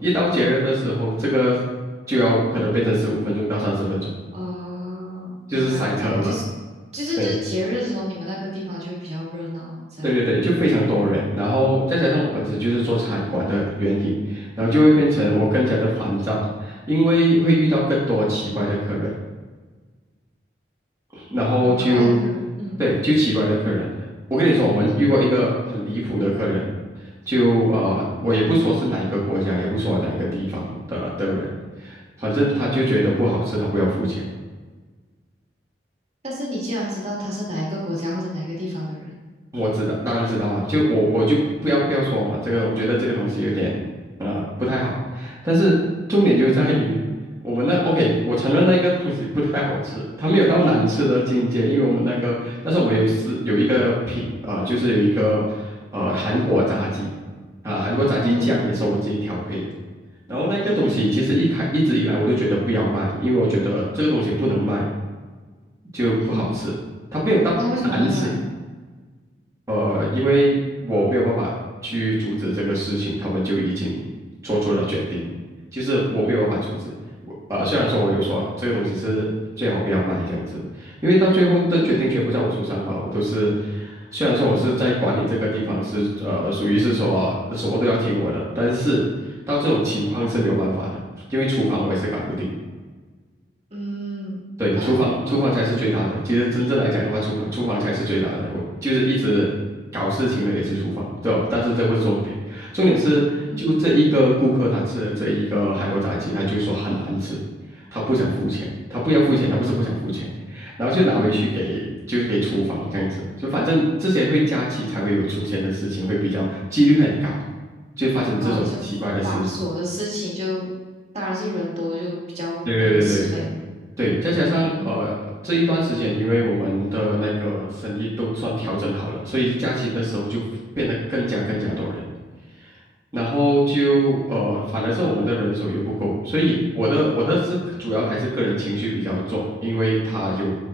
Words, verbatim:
一到节日的时候，这个就要可能变成十五分钟到三十分钟，就是塞车嘛。就是就是就是对节日的时候，你们那个地方就会比较热闹，这样。对对对，就非常多人，然后再加上我本身就是做餐馆的原因，然后就会变成我更加的烦躁，因为会遇到更多奇怪的客人，然后就怪客人，嗯对，就奇怪的客人。我跟你说，我们遇过一个很离谱的客人，就呃，我也不说是哪一个国家，也不说哪一个地方的的人，反正他就觉得不好吃，他不要付钱。但是你既然知道他是哪一个国家或者哪个地方的人，我知道，当然知道啊，就我我就不要不要说嘛，这个我觉得这个东西有点呃不太好，但是重点就在于我们那 OK，我承认那个东西不太好吃，它没有到难吃的境界，因为我们那个，但是我们有是有一个品啊、呃就是有一个呃韩国炸鸡啊、韩国炸鸡酱也是我自己调配的，然后那个东西其实一开一直以来我就觉得不要卖，因为我觉得这个东西不能卖，就不好吃，它没有到那为什么不难吃。能买？呃，因为我没有办法去阻止这个事情，他们就已经做出了决定。其实我没有办法阻止，我呃，虽然说我有说这个东西是最好不要卖这样子，因为到最后的决定全部在我手上嘛，我都是虽然说我是在管理这个地方是呃属于是说什么都要听我的，但是到这种情况是没有办法的，因为厨房我也是搞不定。嗯，对，厨房厨房才是最大的。其实真正来讲的话，厨厨房才是最大的。我就是一直搞事情的也是厨房，对吧？但是这不是重点，重点是就这一个顾客他吃了这一个韩国炸鸡，他就说很难吃，他不想付钱，他不要付钱，他不是不想付钱，然后就拿回去给就给厨房这样子，就反正这些会假期才会有出现的事情会比较几率很高，就发生这种哦，就奇怪的事。繁琐的事情就当然是人多就比较对对对对对。多是非。对，再加上呃这一段时间，因为我们的那个生意都算调整好了，所以假期的时候就变得更加更加多人，然后就呃反而是我们的人手又不够，所以我的我的是主要还是个人情绪比较重，因为他有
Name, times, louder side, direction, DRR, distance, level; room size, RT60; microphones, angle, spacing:
voice 1, 0.0-1.6 2.1-4.1 5.5-6.3 7.2-7.3 10.0-19.1 21.1-22.2 22.8-24.0 24.3-26.6 27.3-31.4 31.8-34.2 39.5-43.8 44.2-45.7 46.1-47.0 47.4-57.1 57.6-59.7 60.3-64.8 65.9-66.7 67.1-67.5 67.8-68.3 69.7-70.6 70.8-71.5 71.8-74.0 74.4-75.2 75.7-76.8 77.5-79.3 79.6-90.9 91.3-92.5 94.6-99.5 99.9-107.4 107.9-117.3 118.0-119.4 122.6-123.3 124.0-125.1 125.4-130.4 130.7-132.0 132.6-132.7 133.1-140.5, equal, 20° right, -8 dB, 1.5 m, -21 dB
voice 2, 4.3-6.4 6.9-10.2 21.6-22.8 36.2-39.1 58.2-58.6 60.6-61.0 66.2-66.5 67.6-68.4 81.8-82.0 93.7-95.0 103.5-103.7 111.1-111.4 118.4-118.8 119.2-120.7 121.1-123.6 124.6-125.0, equal, 40° right, -5 dB, 1.9 m, -29 dB
8.8 x 5.7 x 2.4 m, 1.4 s
head